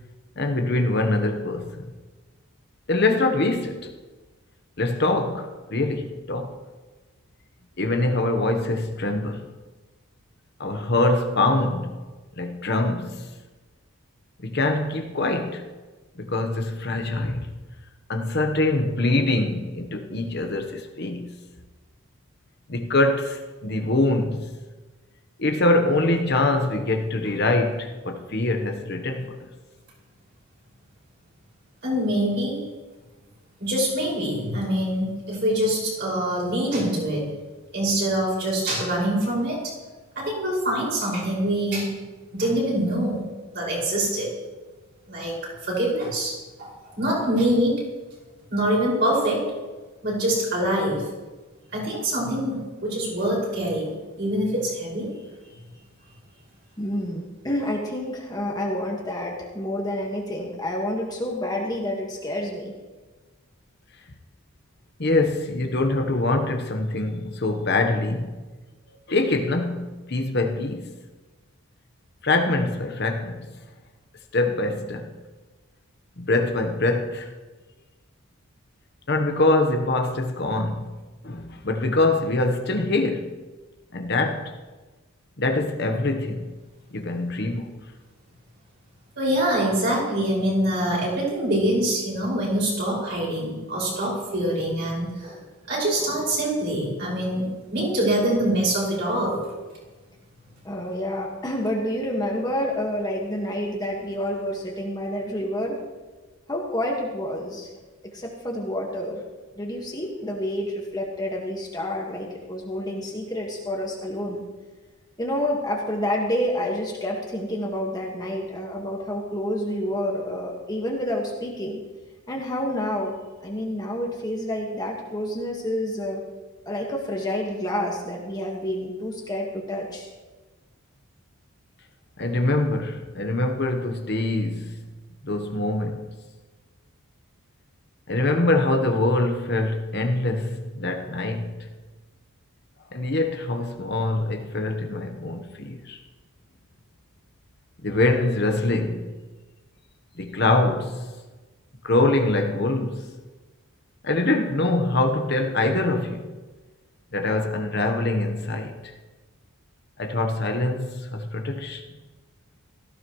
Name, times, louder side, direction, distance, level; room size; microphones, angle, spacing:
voice 1, 0.4-1.9 2.9-3.9 4.8-6.6 7.8-9.5 10.6-12.0 12.4-13.3 14.4-15.6 16.2-17.5 18.1-21.3 22.7-24.5 25.4-29.4 65.0-68.4 69.1-70.9 72.2-73.5 74.3-75.2 76.2-77.3 79.1-80.9 81.2-83.3 83.9-84.5 85.4-86.6 86.9-87.8 132.2-134.8 135.2-136.1 138.1-141.7 142.9-146.0 147.8-149.1 150.2-151.1 151.8-153.1 154.0-156.3 157.1-158.9 160.0-161.8, left 2 dB, 50° left, 1.0 m, -24 dB
voice 2, 31.8-32.6 33.6-37.3 37.7-39.6 40.2-41.9 42.3-44.3 45.1-46.3 46.6-47.8 48.5-49.5 50.0-51.1 51.7-55.1 89.2-95.4 95.7-99.4, right 1 dB, 50° right, 5.7 m, -24 dB
voice 3, 56.8-62.7 100.6-105.8 106.5-107.7 108.1-109.2 109.6-114.4 115.2-121.8 122.3-123.1 123.4-126.2 126.6-130.1, left 1 dB, 15° left, 1.6 m, -28 dB
17.5 x 15.0 x 3.1 m
head